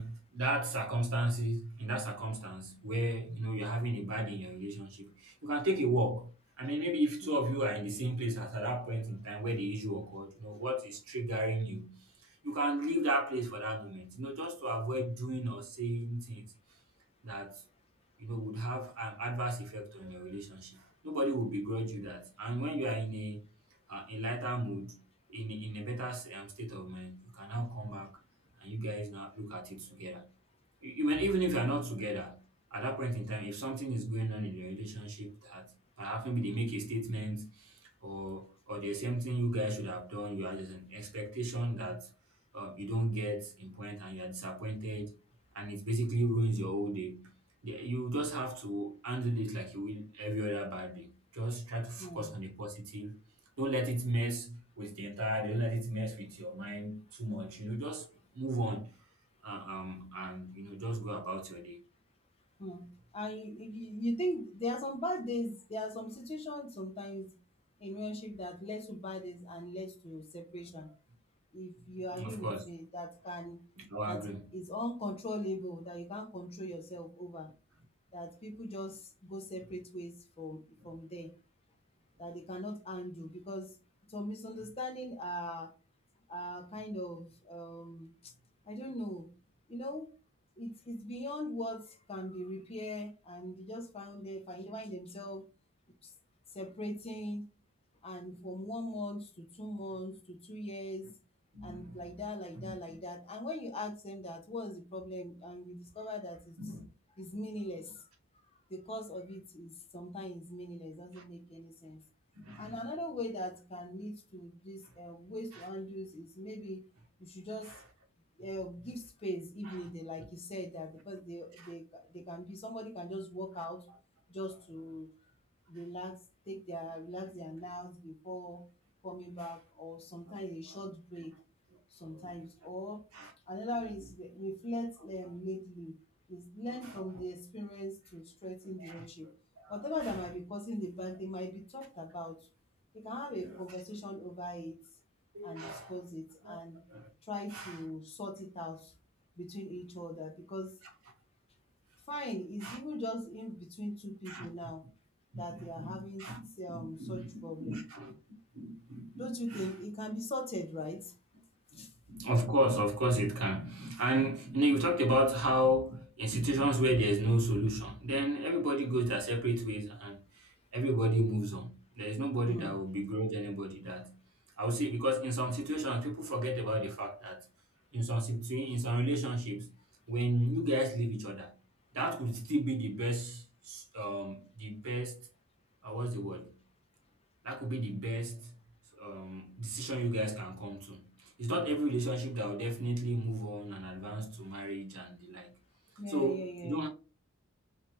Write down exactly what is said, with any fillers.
that circumstances in that circumstance where you know you're having a bad day in your relationship, you can take a walk. I mean, maybe if two of you are in the same place at that point in time where the issue occurred, you know what is triggering you, you can leave that place for that moment. You know, just to avoid doing or saying things that you know would have an adverse effect on your relationship. Nobody will begrudge you that. And when you are in a uh, a lighter mood, in a, in a better s- um, state of mind, you can now come back and you guys now look at it together. E- Even even if you are not together, at that point in time, if something is going on in the relationship that perhaps maybe they make a statement or or there's something you guys should have done, you have there's an expectation that uh, you don't get in point and you are disappointed and it basically ruins your whole day. Yeah, you just have to handle it like you will every other bad day. Just try to focus on the positive. Don't let it mess with the entire. Don't let it mess with your mind too much. You know, just move on, uh, um, and you know, just go about your day. Hmm. And you, you, you think there are some bad days, there are some situations sometimes in relationship that led to bad days and led to separation. If you agree Of with course, me, that can I that agree. is uncontrollable, that you can't control yourself over, that people just go separate ways from from there, that they cannot handle because some misunderstanding are are kind of um I don't know, you know, it's it's beyond what can be repaired and they just found they find find themselves s- separating and from one month to two months to two years and like that like that like that, and when you ask them that what's the problem and you discover that it's it's meaningless, the cause of it is sometimes meaningless, doesn't make any sense. And another way that can lead to this um, ways to handle is maybe you should just uh, give space if needed, like you said that because they they they can be somebody can just walk out just to relax, take their relax their nerves before coming back, or sometimes a short break sometimes. Or another is re- reflect um, lately, is learn from the experience to strengthen the relationship. Whatever that might be causing the bad, they might be talked about. You can have a conversation over it and discuss it and try to sort it out between each other, because fine is even just in between two people now that they are having um, such problem. Don't you think it can be sorted, right? Of course, of course it can. And you know, you talked about how in situations where there's no solution, then everybody goes their separate ways and everybody moves on. There is nobody that will begrudge anybody that. I would say because in some situations people forget about the fact that in some situ- in some relationships, when you guys leave each other, that could still be the best um the best uh, what's the word? That could be the best um, decision you guys can come to. It's not every relationship that will definitely move on and advance to marriage and the like. Yeah, yeah, So you yeah. don't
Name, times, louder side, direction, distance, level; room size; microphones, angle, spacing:
voice 1, 0.0-6.3 6.6-16.4 17.2-17.6 18.2-23.4 23.9-25.0 25.3-28.2 28.6-30.3 30.8-32.4 32.7-35.7 36.0-42.1 42.5-45.1 45.5-47.3 47.6-53.2 53.6-58.1 58.3-58.9 59.4-61.8 72.1-72.6 73.8-74.5 101.5-102.0 102.5-102.7 106.6-106.9 111.2-111.3 112.3-112.7 117.7-117.8 121.6-121.7 130.3-130.4 132.1-132.2 133.1-133.3 136.8-137.0 138.8-139.1 139.6-139.8 143.4-143.6 145.3-145.9 146.4-146.6 146.9-147.1 147.5-147.8 152.6-152.8 154.2-154.5 155.3-155.4 155.8-157.3 157.6-158.1 158.5-159.7 161.7-174.2 174.6-177.5 177.9-179.7 180.1-181.6 181.9-185.2 185.8-186.6 187.4-188.5 189.0-195.5 196.1-196.9, right 1 dB, 80° right, 1.0 m, -34 dB
voice 2, 52.0-52.4 62.6-67.3 67.8-70.9 71.5-73.6 74.1-74.3 74.5-77.5 78.1-81.3 82.2-83.8 84.1-85.7 86.3-88.3 88.6-89.3 89.7-90.1 90.6-95.5 96.0-96.1 96.5-97.5 98.0-101.1 101.6-106.6 107.2-108.1 108.7-112.0 112.6-116.8 117.2-117.8 118.4-123.9 124.3-125.1 125.7-126.2 126.5-128.6 129.0-131.3 131.9-133.0 133.5-136.0 136.3-139.3 139.7-142.5 142.9-144.8 145.4-146.9 147.2-148.9 149.4-150.8 152.1-154.8 155.4-156.3 156.6-157.8 159.1-161.1 161.7-161.9 172.5-172.7 196.0-196.9, left 1 dB, 25° left, 0.6 m, -41 dB
3.2 x 3.2 x 3.0 m
head